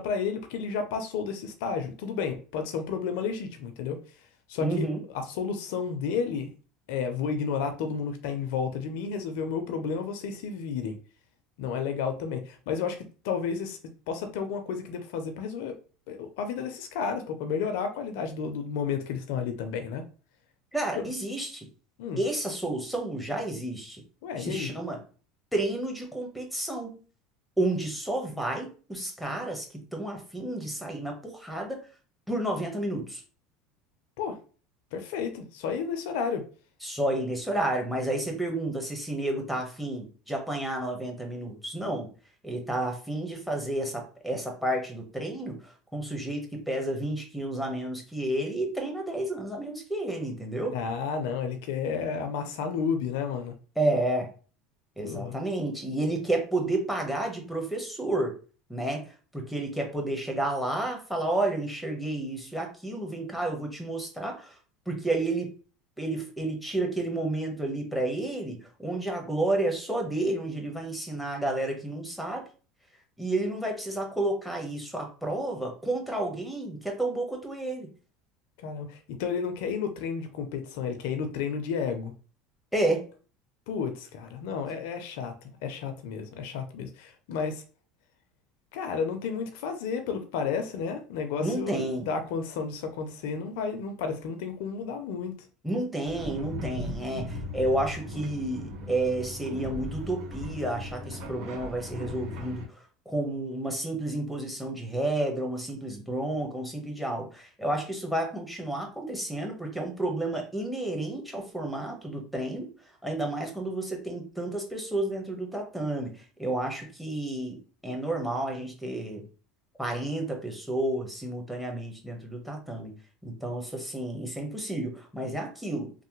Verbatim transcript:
pra ele porque ele já passou desse estágio. Tudo bem, pode ser um problema legítimo, entendeu? Só que uhum. a solução dele é, vou ignorar todo mundo que tá em volta de mim, resolver o meu problema, vocês se virem. Não é legal também. Mas eu acho que talvez esse, possa ter alguma coisa que dê pra fazer pra resolver a vida desses caras, pô, pra melhorar a qualidade do, do momento que eles estão ali também, né? Cara, existe. Hum. Essa solução já existe. Ué, se chama treino de competição. Onde só vai os caras que estão afim de sair na porrada por noventa minutos. Pô, perfeito. Só ir nesse horário. Só ir nesse horário. Mas aí você pergunta se esse nego tá afim de apanhar noventa minutos. Não. Ele tá afim de fazer essa, essa parte do treino com um sujeito que pesa vinte quilos a menos que ele e treina dez anos a menos que ele, entendeu? Ah, não. Ele quer amassar noob, né, mano? É, exatamente. E ele quer poder pagar de professor, né? Porque ele quer poder chegar lá, falar, olha, eu enxerguei isso e aquilo, vem cá, eu vou te mostrar. Porque aí ele, ele, ele tira aquele momento ali pra ele, onde a glória é só dele, onde ele vai ensinar a galera que não sabe. E ele não vai precisar colocar isso à prova contra alguém que é tão bom quanto ele. Caramba. Então ele não quer ir no treino de competição, ele quer ir no treino de ego. É. Putz, cara. Não, é, é chato. É chato mesmo. É chato mesmo. Mas, cara, não tem muito o que fazer, pelo que parece, né? O negócio não tem. Da condição disso acontecer, não vai, não, parece que não tem como mudar muito. Não tem, não tem. É, eu acho que é, seria muito utopia achar que esse problema vai ser resolvido com uma simples imposição de regra, uma simples bronca, um simples diálogo. Eu acho que isso vai continuar acontecendo, porque é um problema inerente ao formato do treino, ainda mais quando você tem tantas pessoas dentro do tatame. Eu acho que é normal a gente ter quarenta pessoas simultaneamente dentro do tatame. Então, isso assim, isso é impossível. Mas é aquilo,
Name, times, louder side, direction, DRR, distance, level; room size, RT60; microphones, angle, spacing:
voice 1, 0.0-4.0 4.5-4.9 5.3-6.5 6.9-11.0 11.6-13.8 14.1-15.8 16.1-20.0 21.0-21.1 22.0-22.2 24.2-24.7 34.2-34.4 34.9-36.5 50.7-53.5 55.0-55.4 78.6-82.1 83.7-87.6 88.7-95.3, left 6 dB, 75° left, 7 dB, 0.5 m, -32 dB
voice 2, 4.6-5.0 20.7-21.7 22.2-24.0 24.4-25.0 25.5-27.0 27.6-31.8 32.3-33.2 36.8-42.1 42.4-50.8 53.8-54.3 55.0-58.3 58.7-64.6 64.9-65.5 66.0-72.4 73.2-77.9 82.7-83.0 91.4-92.1 95.6-112.7 113.0-119.3 119.8-125.9, right 1 dB, ahead, 3 dB, 1.2 m, -31 dB
sound 1, 96.1-102.7, left 1 dB, 55° right, 1.3 m, -38 dB
3.2 x 2.1 x 3.0 m, 0.37 s
supercardioid pair, 100°, 0 cm